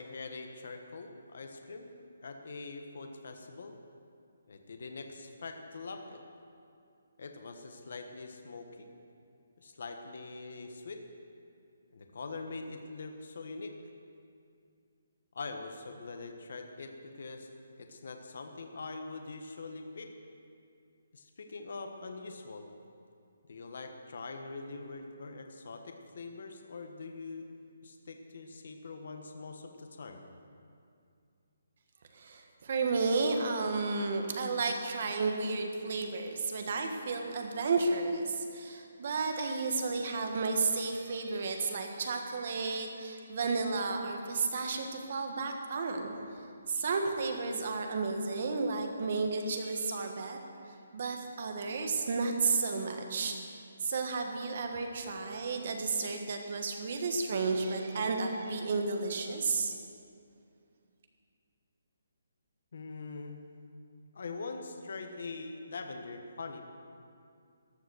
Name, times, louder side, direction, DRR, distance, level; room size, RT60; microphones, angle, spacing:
voice 1, 0.0-3.7 4.5-6.2 7.2-8.9 9.6-11.0 11.9-13.7 15.3-17.5 17.8-20.1 21.1-22.7 23.5-27.5 27.8-30.2 62.7-63.4 64.1-66.7, left 3 dB, 50° left, 5 dB, 1.3 m, -43 dB
voice 2, 32.1-46.1 46.7-50.4 50.9-59.7, right 4 dB, 40° right, 4 dB, 1.4 m, -32 dB
14.5 x 11.5 x 6.4 m, 2.4 s
hypercardioid pair, 175°, 0 cm